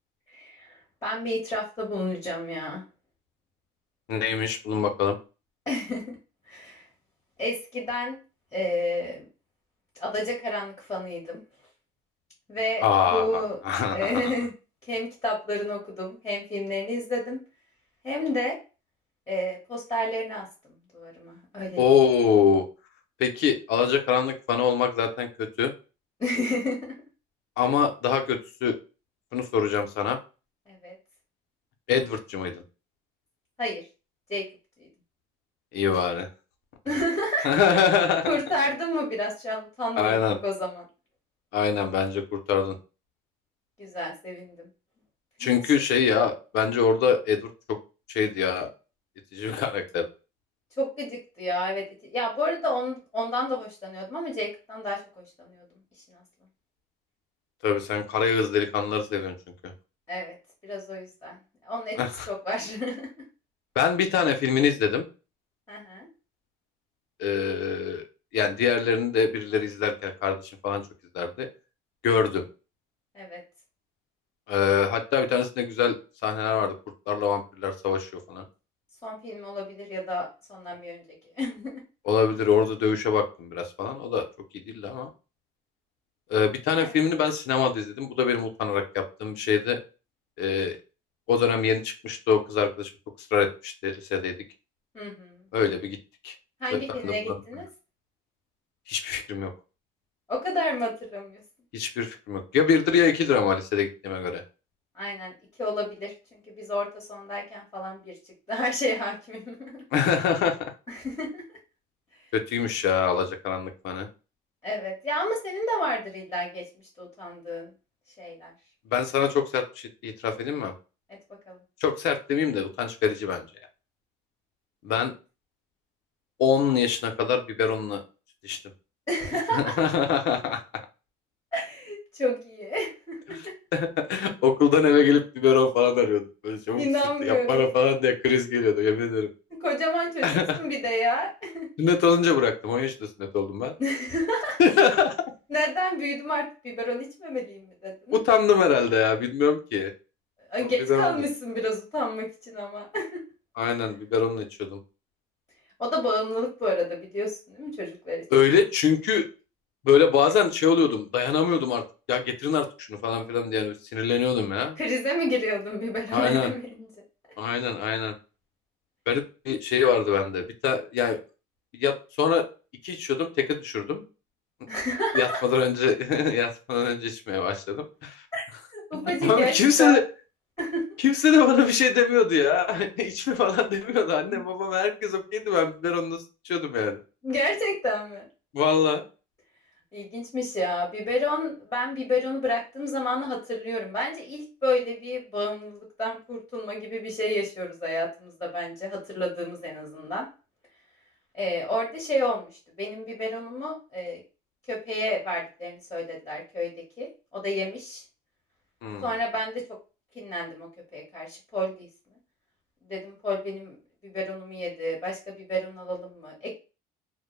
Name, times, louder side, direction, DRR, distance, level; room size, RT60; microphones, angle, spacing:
voice 1, 0.3-2.8 5.7-6.1 6.5-6.8 7.4-8.2 8.5-9.3 10.0-11.4 12.5-12.8 13.1-13.6 13.9-14.5 14.9-17.4 18.0-18.5 19.3-20.4 20.9-22.0 26.2-26.9 30.7-30.9 33.6-33.8 34.3-34.4 36.8-37.5 38.2-40.8 43.8-44.7 45.4-45.5 50.8-51.8 52.1-55.0 55.4-55.6 60.1-60.3 60.6-61.4 61.6-62.0 62.3-63.1 65.7-66.1 73.1-73.4 79.0-81.0 81.4-81.8 86.7-86.9 94.9-95.4 96.6-97.7 100.3-101.4 105.0-105.3 105.6-108.1 108.5-109.8 110.9-111.6 114.6-116.6 117.0-117.7 118.2-118.5 121.5-121.6 129.1-129.7 131.5-133.5 136.7-137.7 139.6-141.7 143.8-144.6 145.5-148.2 150.5-153.2 155.8-158.2 164.8-166.9 174.7-175.4 178.3-178.4 178.7-180.0 180.6-181.0 184.3-184.4 187.2-188.2 189.9-200.3 201.3-202.5 202.8-204.2 204.7-206.7 207.0-207.1 207.3-208.0 209.0-209.6 210.2-211.9 212.9-213.8 214.0-216.5, left 1 dB, 20° left, -2 dB, 0.9 m, -30 dB
voice 2, 4.1-5.2 12.8-14.2 21.8-22.6 23.2-25.3 25.6-25.7 27.6-28.8 29.3-30.2 31.9-32.6 35.7-36.3 37.4-38.3 40.0-40.4 41.5-42.8 45.4-47.5 48.1-48.7 49.3-50.1 57.6-59.3 59.6-59.7 62.0-62.3 63.8-65.1 67.2-68.0 68.3-70.8 71.1-71.5 72.0-72.5 74.5-76.0 76.2-76.7 77.1-78.4 82.0-84.3 84.5-85.1 86.3-89.8 90.4-90.8 91.3-92.9 93.3-94.4 95.5-96.0 96.2-96.3 96.7-97.4 98.9-99.5 101.7-104.4 109.9-110.7 112.3-114.1 118.9-119.6 120.0-120.7 121.8-123.5 124.8-125.1 126.4-128.0 128.4-128.6 129.5-130.6 133.3-136.8 137.2-139.3 140.2-140.6 141.8-143.7 144.6-145.1 148.1-149.9 150.6-151.2 153.6-154.8 158.3-159.2 159.8-161.8 162.1-164.8 166.1-166.5 167.4-168.1 169.1-171.2 171.7-172.4 172.8-174.0 175.1-178.2 178.9-180.0 181.0-187.0 188.5-189.0 208.8-209.1, left 7 dB, 80° left, 5 dB, 0.5 m, -24 dB
2.1 x 2.0 x 3.0 m, 0.32 s
cardioid pair, 110°, 17 cm